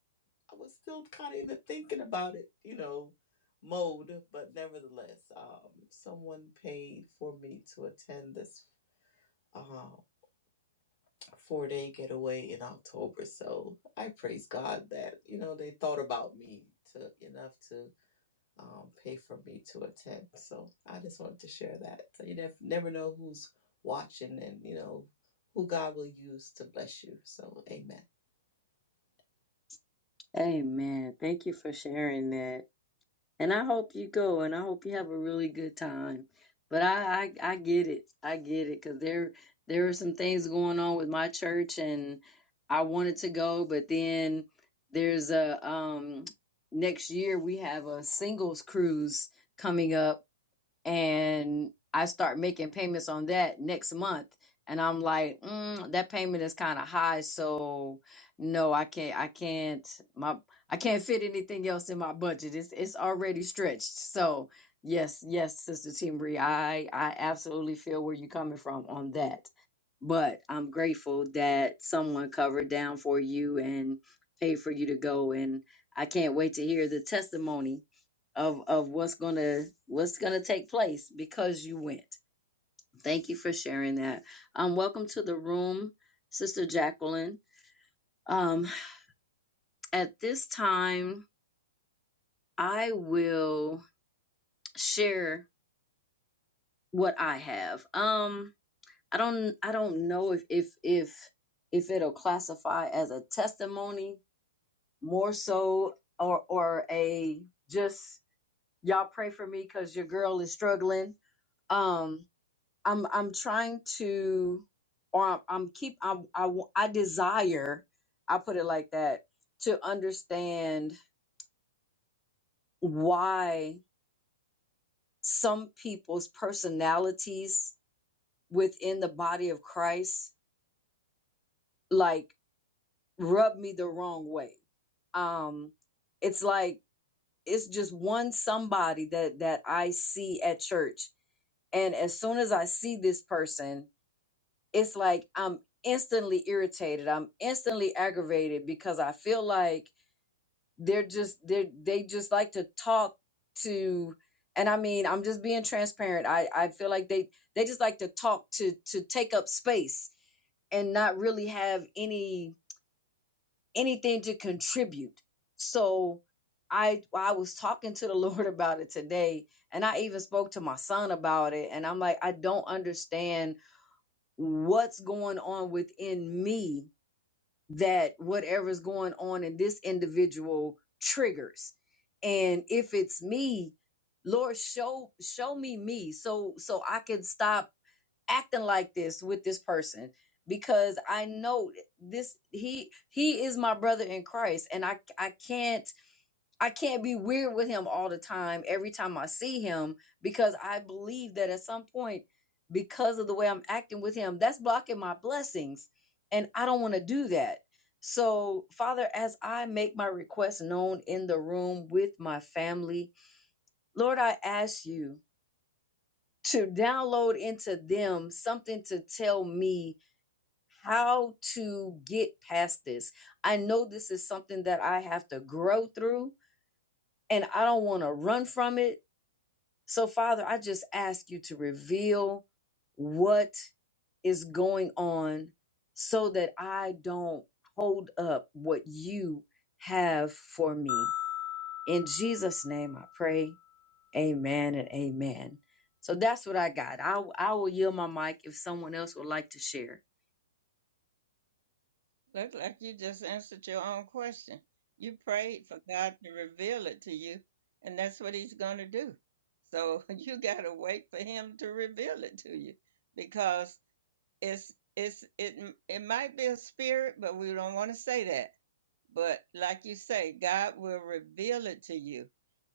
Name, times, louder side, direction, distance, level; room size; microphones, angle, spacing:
voice 1, 0.5-3.1 3.6-5.6 5.9-8.6 9.5-10.0 11.3-16.6 16.9-17.9 18.6-23.5 23.8-25.1 25.5-28.0, left 5 dB, 45° left, 2.1 m, -40 dB
voice 2, 30.3-32.6 33.4-36.2 36.7-42.3 42.7-44.4 44.9-46.3 46.7-49.3 49.6-50.2 50.8-54.3 54.7-60.4 60.7-69.4 70.0-74.0 74.4-75.6 75.9-77.8 78.3-82.0 83.0-85.9 86.3-87.4 88.3-89.0 89.9-91.2 92.6-93.9 94.7-95.4 96.9-98.5 99.1-101.3 101.7-104.2 105.0-105.9 106.2-108.2 108.8-111.1 111.7-112.2 112.8-114.6 115.1-117.8 118.3-119.2 119.6-121.0 122.8-123.8 125.2-127.6 128.5-130.3 131.9-132.2 133.2-134.5 135.1-135.7 136.2-136.8 137.5-141.1 141.7-143.8 144.7-149.8 150.8-153.1 153.6-154.1 154.6-157.3 157.6-160.1 160.7-162.5 163.7-165.1 165.6-166.2 166.7-169.4 169.7-173.5 174.4-176.9 177.7-180.7 181.0-181.7 182.2-183.7 184.2-187.6 188.3-190.1 190.5-195.8 196.6-199.9 200.2-202.2 202.7-205.8 206.3-207.6 208.0-213.3 214.0-215.2 216.4-219.9 220.8-226.3 227.3-229.0 229.9-232.4 233.0-233.7 234.2-235.5 236.0-237.4 237.8-239.4 239.8-241.1 241.9-243.6 244.1-245.6 246.0-250.0, left 3 dB, 15° left, 0.7 m, -31 dB
sound 1, 240.9-243.2, left 12 dB, 75° left, 1.1 m, -37 dB
voice 3, 252.3-254.6 255.0-257.4 257.8-259.2 259.7-262.8 263.2-263.7 264.4-268.5 269.1-272.3, right 11 dB, 65° right, 0.3 m, -35 dB
6.4 x 2.6 x 2.5 m
hypercardioid pair, 125°, 0 cm